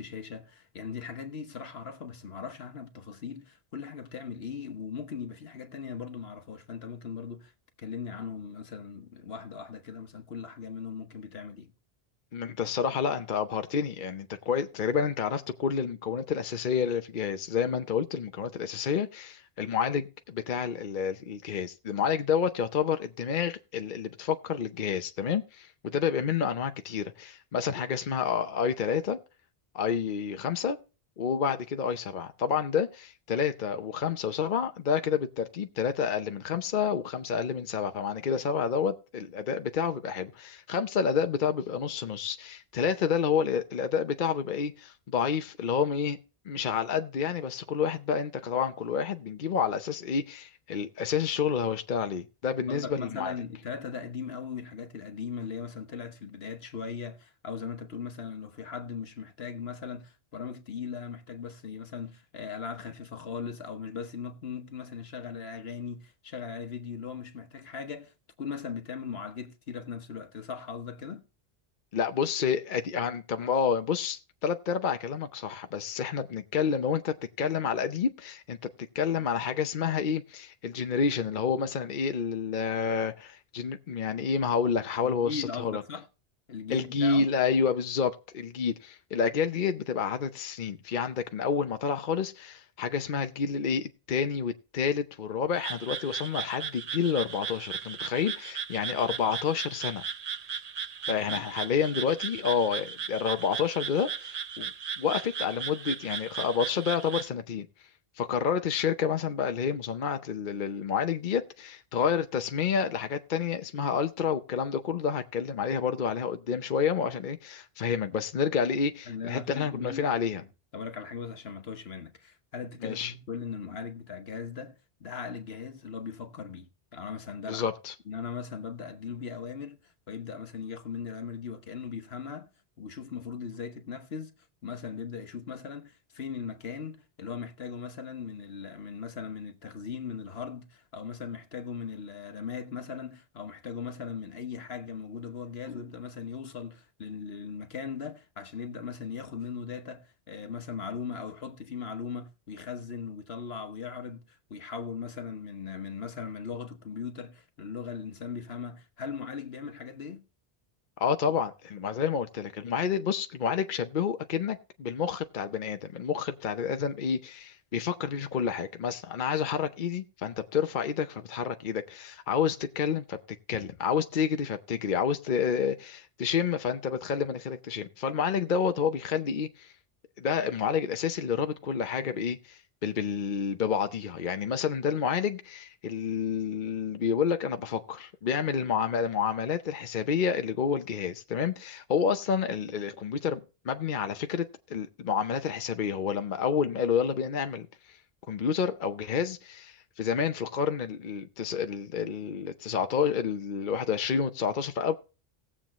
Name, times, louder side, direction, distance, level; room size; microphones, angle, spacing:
voice 1, 0.0-7.5 7.8-11.7 52.7-71.2 85.0-86.1 86.5-87.3 101.1-101.4 119.1-120.5 120.7-127.7 128.1-132.5 132.8-134.3 134.6-160.2, left 6 dB, 75° left, 1.3 m, -39 dB
voice 2, 12.3-29.2 29.7-30.8 31.2-46.2 46.5-53.3 71.9-78.6 78.9-85.8 86.7-100.0 101.1-107.7 108.2-120.4 122.8-123.1 127.5-127.9 161.0-173.2 173.5-179.7 180.2-197.7 198.3-205.0, left 7 dB, 55° left, 0.8 m, -29 dB
Frog, 95.5-107.3, right 7 dB, 45° right, 0.6 m, -36 dB
18.5 x 7.4 x 3.0 m
omnidirectional pair, 1.0 m